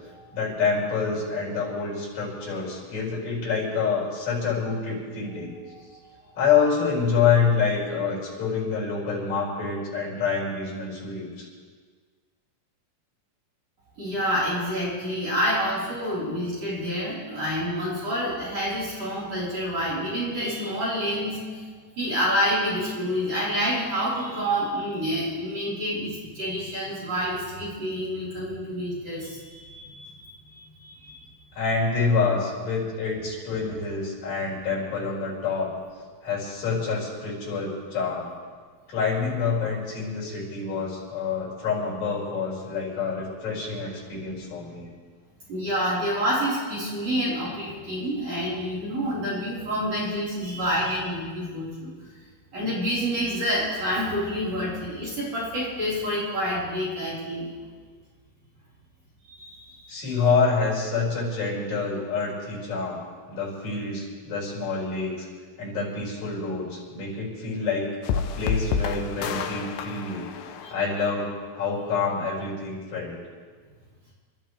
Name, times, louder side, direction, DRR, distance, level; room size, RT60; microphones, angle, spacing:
voice 1, 0.3-5.5 6.4-11.5 31.5-35.7 36.2-38.3 38.9-44.9 59.9-63.0 63.3-65.3 65.6-70.2 70.7-73.2, left 5 dB, 50° left, -7 dB, 7.3 m, -27 dB
voice 2, 5.7-6.0 14.0-21.7 22.0-31.3 45.5-51.9 52.5-57.5 59.3-60.0 70.6-70.8, equal, 40° right, -9 dB, 5.8 m, -28 dB
sound 1, 68.0-71.3, left 6 dB, 80° left, 2.6 m, -29 dB
30.0 x 13.0 x 3.5 m, 1.5 s
omnidirectional pair, 4.8 m